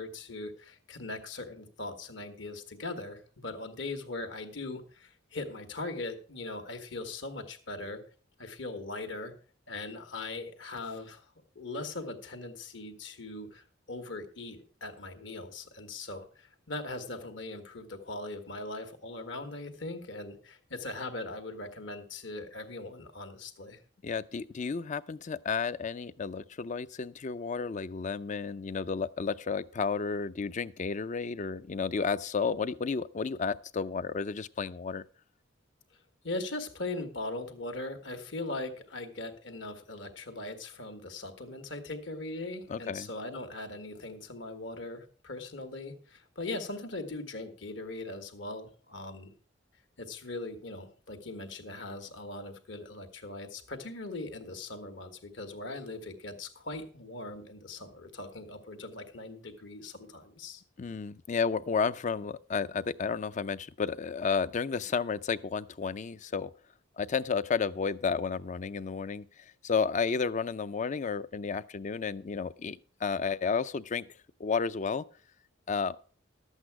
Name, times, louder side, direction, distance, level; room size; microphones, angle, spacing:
voice 1, 0.0-8.0 8.4-9.3 9.7-11.2 11.5-23.8 36.2-49.3 50.0-60.6, left 2 dB, 70° left, 1.6 m, -40 dB
voice 2, 24.0-35.0 42.7-43.1 60.8-66.5 67.0-74.0 74.4-75.0 75.7-76.0, left 5 dB, 40° left, 0.4 m, -32 dB
12.0 x 8.2 x 4.8 m
head